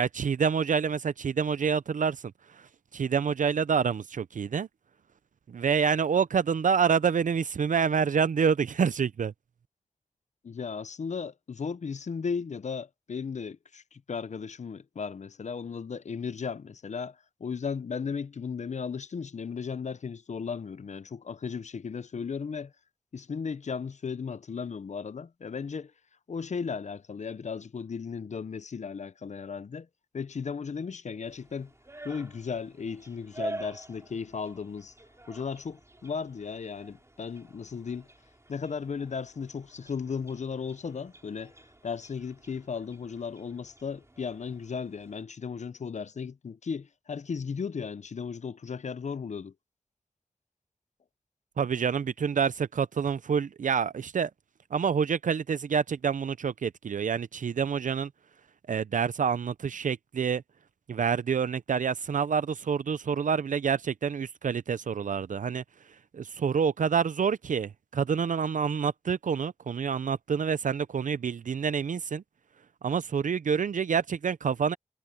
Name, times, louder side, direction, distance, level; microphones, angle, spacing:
voice 1, 0.0-4.7 5.5-9.3 51.6-54.3 54.7-58.1 58.7-60.4 60.9-65.6 66.1-72.2 72.8-74.8, right 6 dB, 80° right, 0.5 m, -27 dB
voice 2, 10.4-22.7 23.1-25.9 26.3-29.9 30.1-31.7 32.0-34.9 35.3-38.1 38.5-41.5 41.8-49.5, left 5 dB, 65° left, 0.5 m, -36 dB
sound 1, 31.2-45.2, right 2 dB, 20° right, 3.7 m, -47 dB
wide cardioid pair, 70°, 13 cm